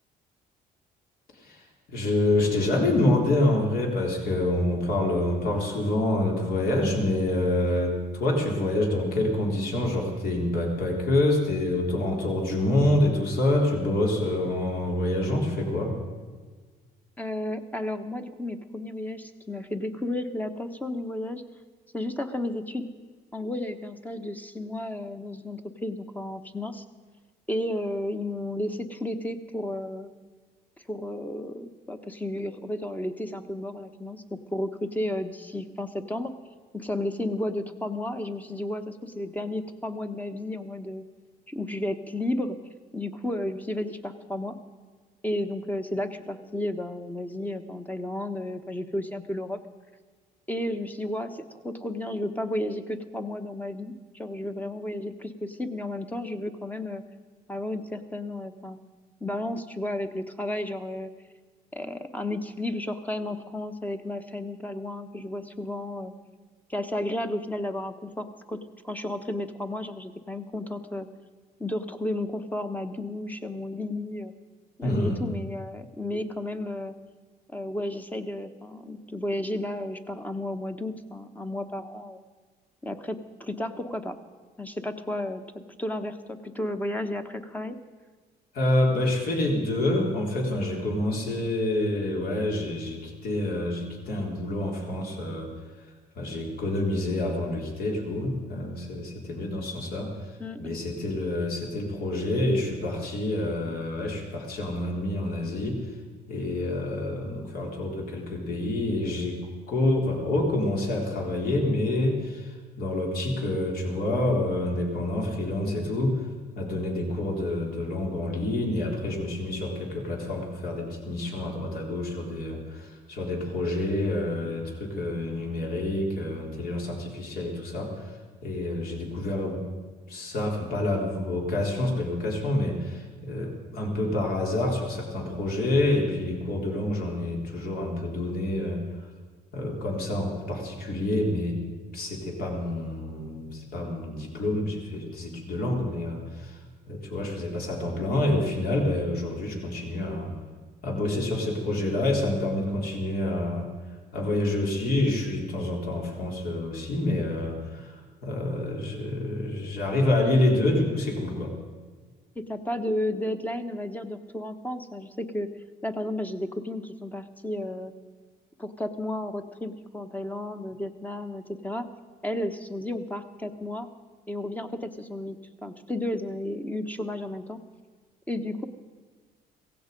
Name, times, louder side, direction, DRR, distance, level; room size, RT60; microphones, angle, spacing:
voice 1, 1.9-15.9 74.8-75.2 88.5-95.5 96.2-100.3 100.6-105.8 106.3-109.4 109.7-116.3 116.6-129.6 130.1-138.8 139.5-141.6 141.9-146.6 146.9-150.3 150.8-153.7 154.1-161.5, left 1 dB, 60° left, 0 dB, 3.8 m, -27 dB
voice 2, 17.2-21.4 21.9-22.9 23.3-26.8 27.5-30.1 30.9-36.3 36.7-41.0 41.5-42.6 42.9-44.6 45.2-49.6 50.5-57.0 57.5-58.8 59.2-61.1 61.7-66.1 66.7-68.6 68.8-71.1 71.6-74.3 74.8-77.0 77.5-82.2 82.8-84.2 84.6-85.4 85.7-87.8 100.4-100.7 162.4-165.5 165.8-167.9 168.6-171.9 172.2-173.9 174.3-177.6 178.3-178.6, left 1 dB, 10° left, 8 dB, 1.1 m, -33 dB
16.5 x 16.0 x 5.3 m, 1.5 s
cardioid pair, 110°, 17 cm